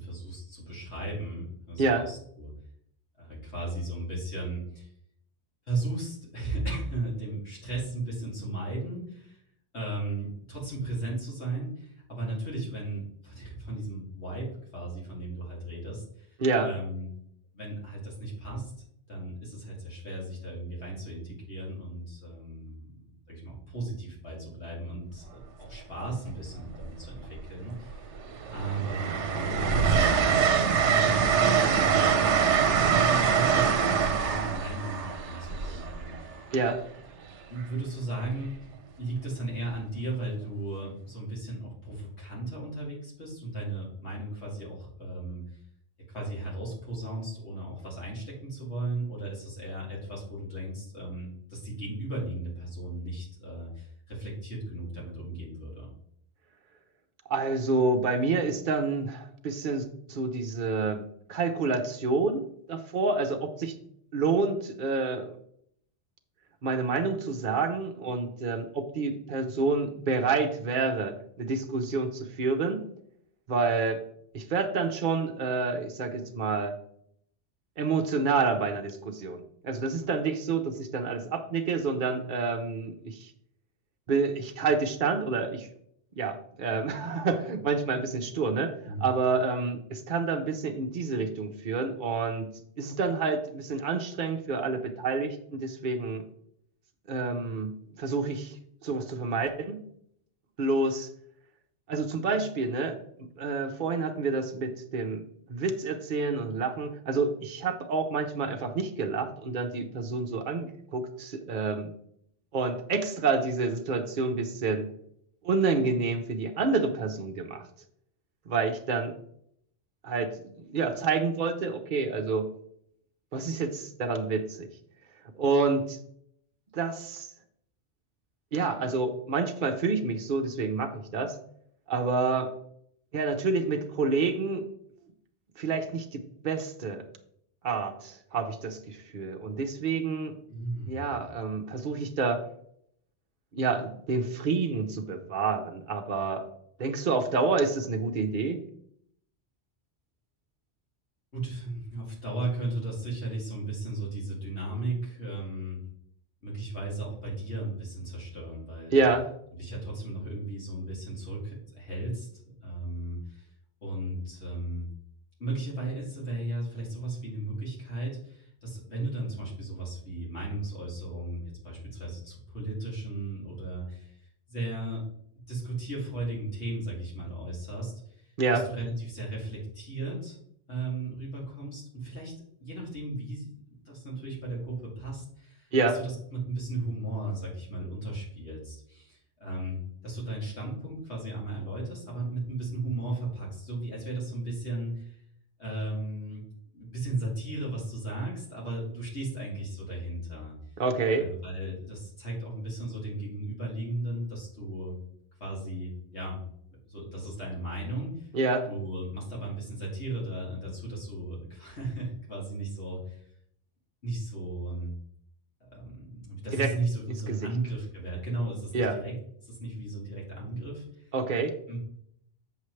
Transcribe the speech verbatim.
versuchst zu beschreiben. Also, Ja. dass du, äh, quasi so 'n bisschen versuchst, dem Stress 'n bisschen zu meiden, ähm, trotzdem präsent zu sein. Aber natürlich, wenn von de von diesem Vibe quasi, von dem du halt redest, Ja. ähm wenn halt das nicht passt, dann ist es halt sehr schwer, sich da irgendwie rein zu integrieren und, ähm, sage ich mal, auch positiv beizubleiben und, äh, auch Spaß 'n bisschen daran zu entwickeln. Aber Ja. Würdest du sagen, liegt es dann eher an dir, weil du so 'n bisschen auch provokanter unterwegs bist und deine Meinung quasi auch, ähm, ja quasi herausposaunst, ohne auch was einstecken zu wollen? Oder ist das eher etwas, wo du denkst, ähm, dass die gegenüberliegende Person nicht, äh, reflektiert genug damit umgehen würde? Also, bei mir ist dann bisschen so diese Kalkulation davor, also, ob sich lohnt, äh meine Meinung zu sagen und, ähm, ob die Person bereit wäre, 'ne Diskussion zu führen. Weil ich werde dann schon, äh, ich sage jetzt mal, emotionaler bei 'ner Diskussion. Also, das ist dann nicht so, dass ich dann alles abnicke, sondern, ähm, ich will ich halte stand oder ich ja, ähm, manchmal 'n bisschen stur, ne? Mhm. Aber, ähm, es kann dann 'n bisschen in diese Richtung führen und ist dann halt 'n bisschen anstrengend für alle Beteiligten. Deswegen, ähm, versuche ich, so was zu vermeiden. Bloß also, zum Beispiel, ne, äh, vorhin hatten wir das mit dem Witz erzählen und Lachen. Also, ich habe auch manchmal einfach nicht gelacht und dann die Person so angeguckt, ähm, und extra diese Situation bisschen unangenehm für die andere Person gemacht, weil ich dann halt, ja, zeigen wollte: „Okay, also, was ist jetzt daran witzig?“ Und das ja, also, manchmal fühle ich mich so, deswegen mache ich das. Aber ja, natürlich mit Kollegen vielleicht nicht die beste Art, habe ich das Gefühl. Und deswegen, Mhm. ja, ähm, versuche ich da ja, den Frieden zu bewahren. Aber denkst du, auf Dauer ist es 'ne gute Idee? Gut, auf Dauer könnte das sicherlich so 'n bisschen so diese Dynamik, ähm, möglicherweise auch bei dir 'n bisschen zerstören, weil Ja. du dich ja trotzdem noch irgendwie so 'n bisschen zurückhältst. Ähm, und, ähm, möglicherweise wäre ja vielleicht so was wie 'ne Möglichkeit, dass wenn du dann zum Beispiel so was wie Meinungsäußerungen jetzt beispielsweise zu politischen oder sehr diskutierfreudigen Themen, sage ich mal, äußerst, dass Ja. du relativ sehr reflektiert, ähm, rüberkommst und vielleicht, je nachdem, wie s das natürlich bei der Gruppe passt, dass du Ja. das mit 'n bisschen Humor, sage ich mal, unterspielst. Ähm, dass du deinen Standpunkt quasi einmal erläuterst, aber mit 'n bisschen Humor verpackst, so wie als wäre das so 'n bisschen ähm, bisschen Satire, was du sagst, aber du stehst eigentlich so dahinter. Äh, Okay. weil das zeigt auch 'n bisschen so dem Gegenüberliegenden, dass du quasi ja, so das ist deine Meinung. Ja. Du machst aber 'n bisschen Satire da dazu, dass du qua quasi nicht so nicht so, ähm, ähm dass es nicht Direkt so wie ins so 'n Gesicht k Angriff gewährt genau, es ist nicht Ja. direkt es ist nicht wie so 'n direkter Angriff. Okay. Hm.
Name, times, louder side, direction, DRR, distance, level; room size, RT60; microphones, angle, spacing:
voice 1, 0.0-2.5 3.2-4.9 5.7-9.4 9.7-16.3 16.6-17.1 17.5-18.7 19.1-29.8 30.8-32.1 32.8-36.5 37.5-38.6 39.0-45.4 46.1-55.9 88.8-89.1 140.5-141.2 151.3-155.8 156.4-159.0 159.6-162.3 162.6-163.5 163.8-164.9 165.4-174.2 174.5-175.0 175.5-177.9 178.5-180.4 180.7-182.3 182.6-183.5 183.9-195.2 195.6-196.4 196.7-200.5 201.2-205.0 205.4-206.4 206.9-208.3 208.7-213.2 214.0-214.9 215.6-220.9 221.7-221.8, right 2 dB, 70° left, -4 dB, 2.8 m, -35 dB
Train, 25.1-25.4 26.7-27.5 27.9-36.6 38.2-38.5, right 7 dB, 80° right, 1.1 m, -24 dB
voice 2, 57.3-61.0 61.3-62.4 62.7-63.7 64.1-65.4 66.6-72.9 73.5-74.0 74.3-76.7 77.8-83.3 84.1-85.7 86.2-88.7 89.0-92.5 92.8-96.3 97.1-98.6 98.8-99.8 100.6-101.1 101.9-105.2 105.5-111.9 112.5-114.9 115.4-117.6 118.5-119.1 120.0-122.5 123.3-124.7 125.4-126.0 126.7-127.3 128.5-131.4 131.9-132.5 133.1-134.7 135.6-137.0 137.6-140.4 140.9-142.4 143.5-146.4 146.8-148.6 158.9-159.2 178.4-178.7 185.7-186.0 200.8-201.3 208.3-208.6 216.5-216.7 217.3-217.5 218.7-218.9 221.1-221.6, right 4 dB, 50° right, 5 dB, 0.9 m, -28 dB
7.4 x 7.2 x 3.2 m, 0.69 s
omnidirectional pair, 1.2 m